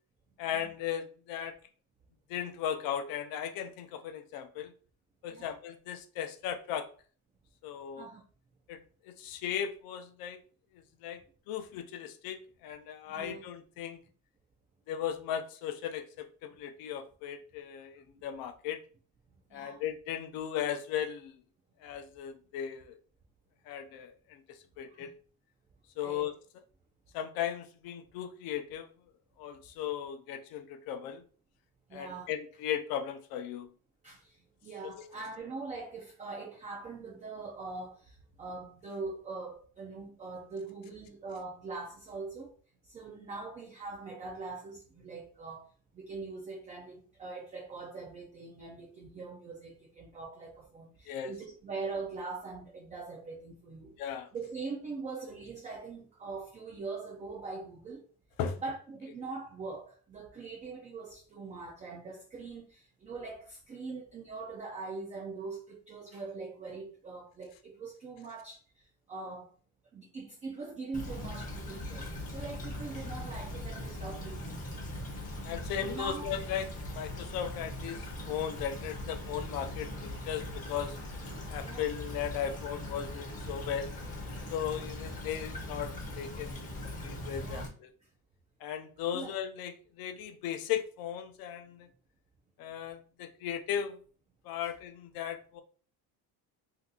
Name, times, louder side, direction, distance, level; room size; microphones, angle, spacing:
voice 1, 0.4-1.6 2.3-4.7 5.2-6.9 7.6-8.1 8.7-10.4 10.7-11.2 11.5-14.0 14.9-18.8 19.5-21.3 21.8-23.0 23.7-24.4 24.8-25.1 26.0-26.3 27.1-28.9 29.4-31.2 31.9-33.7 35.0-35.1 51.1-51.3 54.0-54.3 58.4-58.6 75.4-81.0 81.5-83.9 84.5-86.7 87.0-87.9 88.6-91.9 92.6-94.0 94.4-95.6, left 9 dB, 60° left, 0.6 m, -37 dB
voice 2, 13.1-13.5 18.1-18.2 19.5-19.8 24.9-25.1 26.0-26.3 31.9-32.3 34.0-42.5 42.8-54.0 54.3-58.1 58.6-69.5 69.9-74.5 75.8-76.3 81.6-81.9 87.4-87.7 89.1-89.3 94.6-94.7, right 4 dB, 20° right, 0.3 m, -42 dB
Stream / Trickle dribble, 70.9-87.7, left 1 dB, 20° left, 0.7 m, -40 dB
2.7 x 2.3 x 3.7 m
cardioid pair, 170°, 40 cm